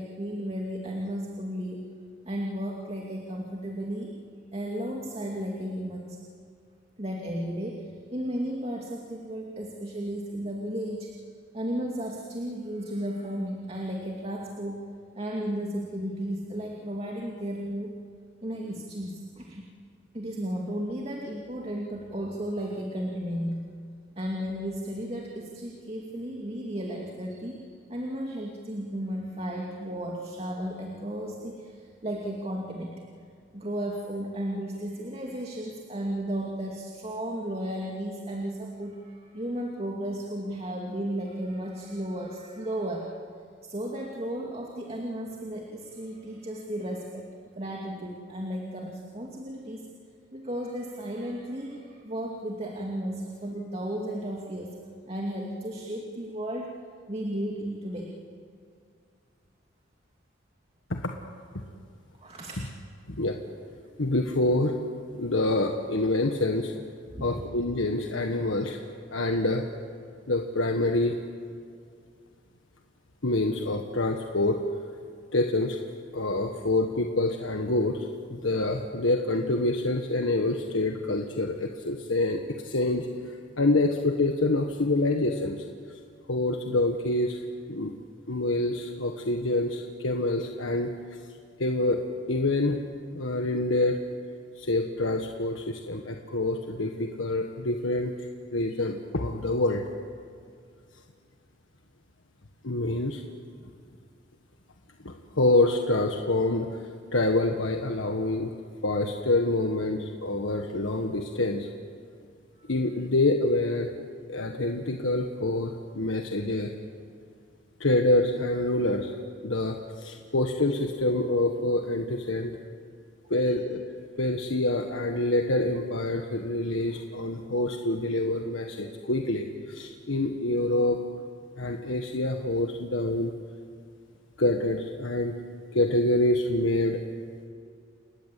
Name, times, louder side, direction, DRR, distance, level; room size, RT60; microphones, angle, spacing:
voice 1, 0.0-1.8 2.2-4.1 4.5-6.2 7.0-11.1 11.5-14.8 15.1-18.0 18.4-19.6 20.1-23.6 24.2-32.9 33.5-43.1 43.6-47.2 47.6-49.9 50.3-54.8 55.1-56.8 57.1-58.1 62.2-62.7 67.1-67.4 112.7-112.9 126.2-126.3, equal, 30° right, 0 dB, 2.6 m, -34 dB
voice 2, 64.0-64.8 65.1-66.7 67.2-68.8 69.1-69.6 70.3-71.2 73.2-74.6 75.3-75.8 76.1-85.6 86.3-87.4 87.7-87.9 88.3-90.9 91.6-92.0 92.3-92.8 93.1-94.0 94.6-98.1 98.5-99.8 102.6-103.2 105.0-108.5 108.8-111.7 112.7-113.9 114.3-116.7 117.8-119.1 119.4-122.5 123.3-123.8 124.2-131.0 131.6-133.3 134.4-135.4 135.7-137.0, left 2 dB, 90° left, 3 dB, 1.5 m, -26 dB
30.0 x 20.0 x 8.5 m, 2.3 s
head